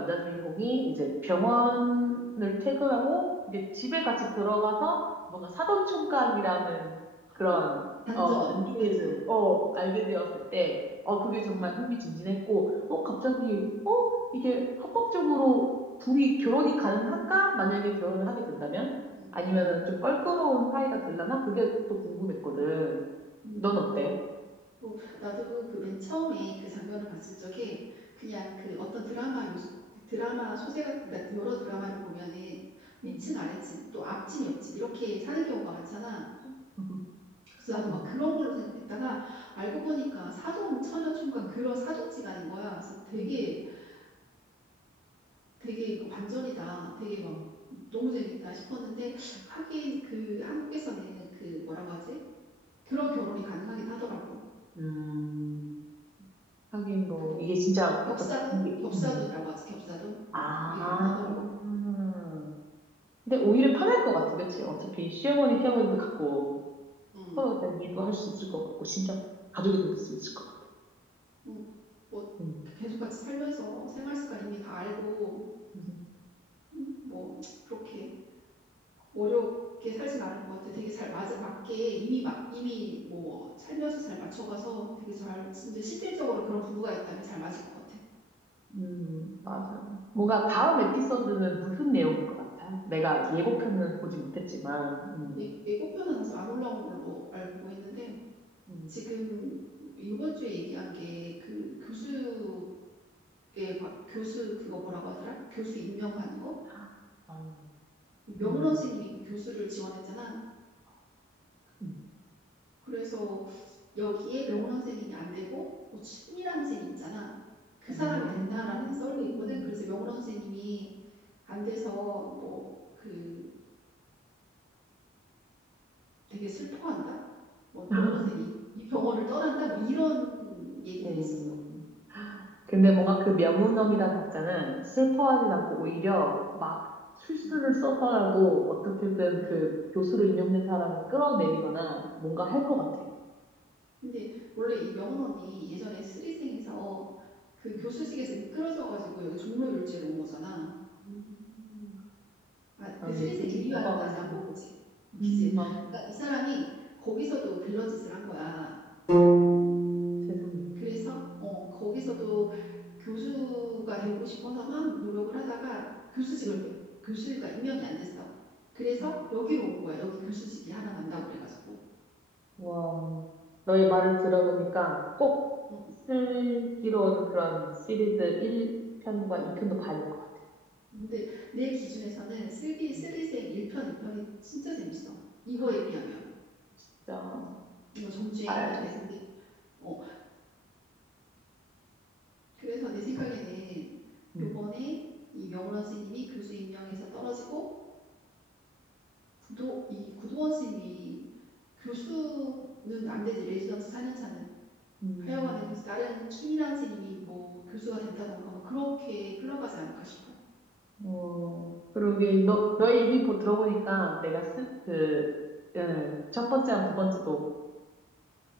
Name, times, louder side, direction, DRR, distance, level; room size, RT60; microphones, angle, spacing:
voice 1, 0.0-5.0 5.3-6.9 7.4-7.8 8.2-10.3 10.5-10.8 11.1-14.1 14.3-15.6 16.0-18.9 19.3-23.0 23.6-24.1 33.0-33.3 36.9-37.0 43.2-43.3 54.8-55.7 56.7-58.0 58.5-58.6 58.9-59.2 60.3-62.5 63.3-66.6 67.4-69.2 69.5-70.3 72.4-72.5 75.7-76.0 88.7-95.4 98.7-98.9 106.8-106.9 107.3-107.6 108.4-108.6 111.8-111.9 117.9-119.7 127.9-128.3 131.0-131.8 132.1-136.8 137.2-142.9 151.1-152.0 153.0-154.4 155.2-156.0 160.3-160.7 166.4-166.6 171.0-171.1 172.6-173.2 173.7-175.4 176.1-178.7 179.0-180.0 187.1-187.6 188.5-188.8 194.3-194.5 205.0-205.7 211.0-215.3 215.7-217.5, right 1 dB, 10° right, -2 dB, 0.3 m, -28 dB
voice 2, 8.1-9.2 11.5-11.7 19.2-19.3 19.5-19.7 23.4-23.8 24.8-29.6 30.1-36.3 37.6-44.0 45.6-47.4 47.7-52.2 52.9-54.4 57.2-57.4 58.3-61.4 67.1-67.5 71.4-71.6 72.1-72.2 72.8-75.4 76.7-78.1 79.1-87.6 87.9-88.0 95.4-98.1 98.9-102.6 103.5-106.5 108.3-110.4 112.8-113.6 113.9-115.6 116.0-117.3 117.8-120.9 121.5-122.7 123.0-123.5 126.3-127.2 127.7-128.5 128.7-131.3 137.4-137.6 139.4-139.5 142.7-142.8 144.0-147.0 147.6-150.7 152.8-154.7 155.2-156.7 157.0-158.8 160.8-165.9 166.1-166.6 167.0-168.2 168.7-171.8 180.9-185.2 185.5-186.2 187.9-189.1 189.8-190.2 192.6-193.9 194.4-194.9 195.3-197.6 199.5-201.2 201.8-202.6 202.8-204.5 205.2-210.3, equal, 65° right, -9 dB, 0.7 m, -36 dB
sound 1, 159.1-163.2, right 2 dB, 15° left, 1.2 m, -27 dB
3.2 x 2.2 x 2.8 m, 1.3 s
head